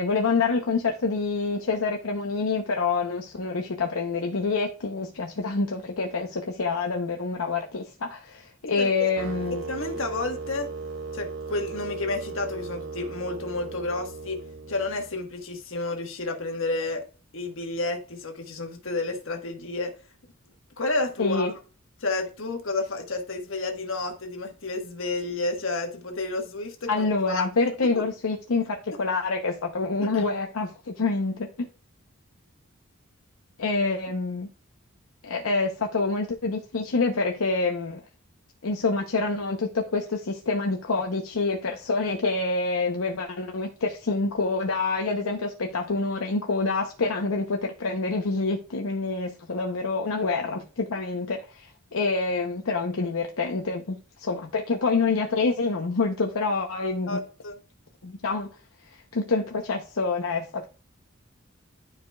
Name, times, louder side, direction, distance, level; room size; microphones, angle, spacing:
voice 1, 0.0-9.6 21.2-21.5 26.9-31.7 33.6-34.5 35.2-38.0 38.6-57.2 58.0-58.5 58.9-60.6, left 3 dB, 85° left, 0.7 m, -27 dB
voice 2, 8.8-9.1 9.7-10.7 11.1-14.4 14.7-17.1 17.3-19.9 20.8-21.6 22.0-27.4 30.1-30.2 57.1-57.6, left 2 dB, 70° left, 1.3 m, -31 dB
sound 1, 9.2-15.2, right 4 dB, 65° right, 0.9 m, -37 dB
11.5 x 5.0 x 2.3 m
head